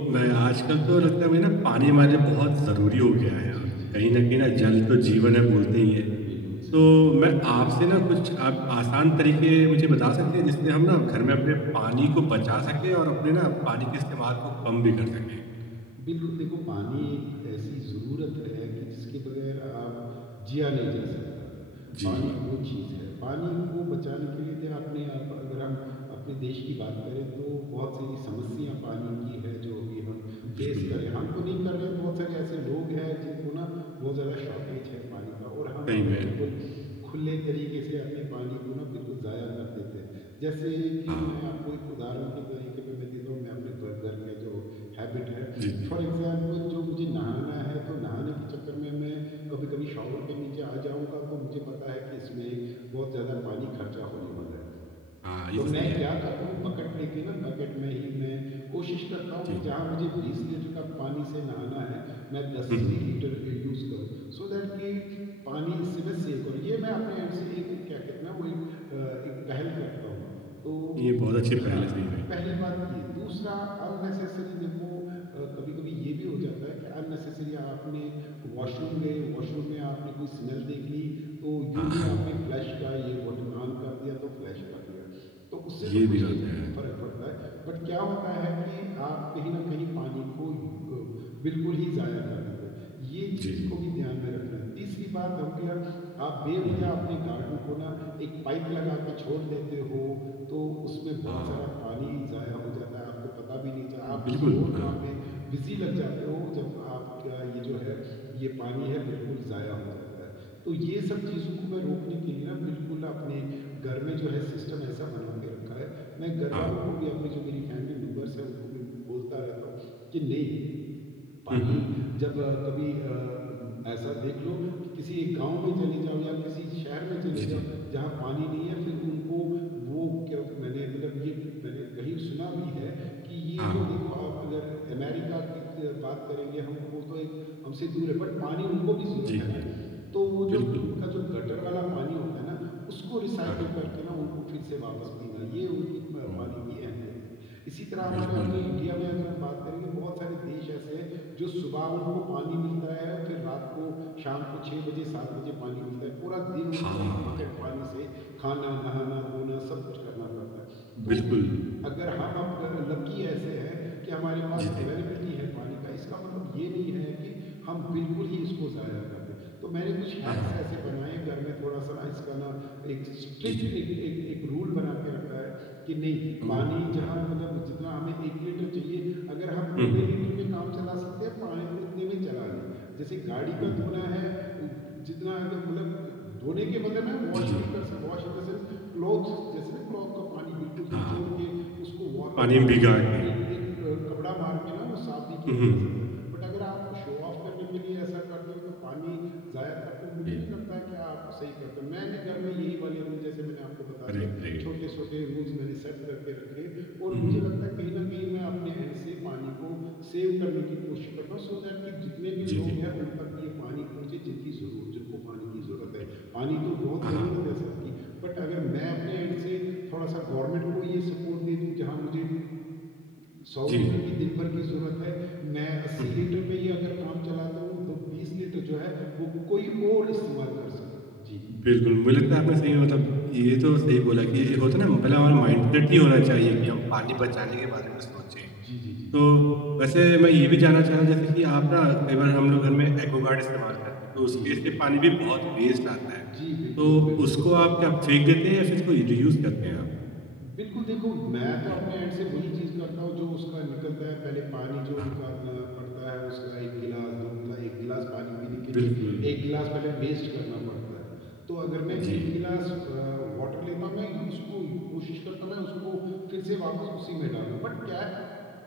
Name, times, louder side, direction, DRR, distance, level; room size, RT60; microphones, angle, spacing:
voice 1, 0.0-6.1 6.7-14.4 14.6-15.4 21.9-22.3 30.4-31.0 35.9-36.2 41.1-41.3 45.6-45.9 55.2-56.0 59.5-59.6 62.7-63.0 71.0-72.2 81.7-82.1 85.8-86.7 93.4-93.7 101.3-101.6 104.1-104.9 116.5-116.7 121.5-121.8 127.3-127.6 133.6-133.9 139.3-139.6 140.5-140.8 143.5-143.6 146.3-146.5 148.1-148.7 156.8-157.4 161.0-161.6 164.5-164.9 170.3-170.5 173.4-173.5 176.4-176.7 179.8-180.1 183.6-183.8 187.3-187.6 190.9-191.2 192.4-193.3 195.5-195.8 200.3-200.4 204.1-204.6 207.1-207.5 212.5-212.6 217.0-217.3 223.7-223.9 226.0-226.1 231.5-238.5 239.1-239.4 239.8-243.8 244.1-246.2 246.8-249.9 255.0-255.1 258.5-259.2 261.9-262.3, right 1 dB, 80° right, 1 dB, 2.5 m, -22 dB
voice 2, 3.5-4.2 6.2-6.8 16.0-19.9 20.4-21.5 21.8-33.7 34.0-44.6 44.9-49.2 49.5-54.6 55.6-65.0 65.4-70.3 70.6-71.0 71.6-71.9 72.3-81.1 81.4-91.1 91.4-92.7 93.0-100.2 100.5-115.9 116.2-120.5 121.5-121.9 122.1-137.3 137.6-139.8 140.1-147.1 147.4-161.2 161.8-169.3 169.6-175.5 175.9-176.2 176.5-192.9 193.2-195.8 196.3-199.2 199.5-204.3 204.6-209.8 210.0-219.6 219.9-222.3 223.4-230.8 231.1-231.4 238.5-239.2 244.1-244.5 246.2-247.5 250.4-258.9 259.2-261.1 261.5-268.0, equal, 30° right, -4 dB, 4.6 m, -33 dB
27.0 x 18.0 x 8.7 m, 2.7 s
head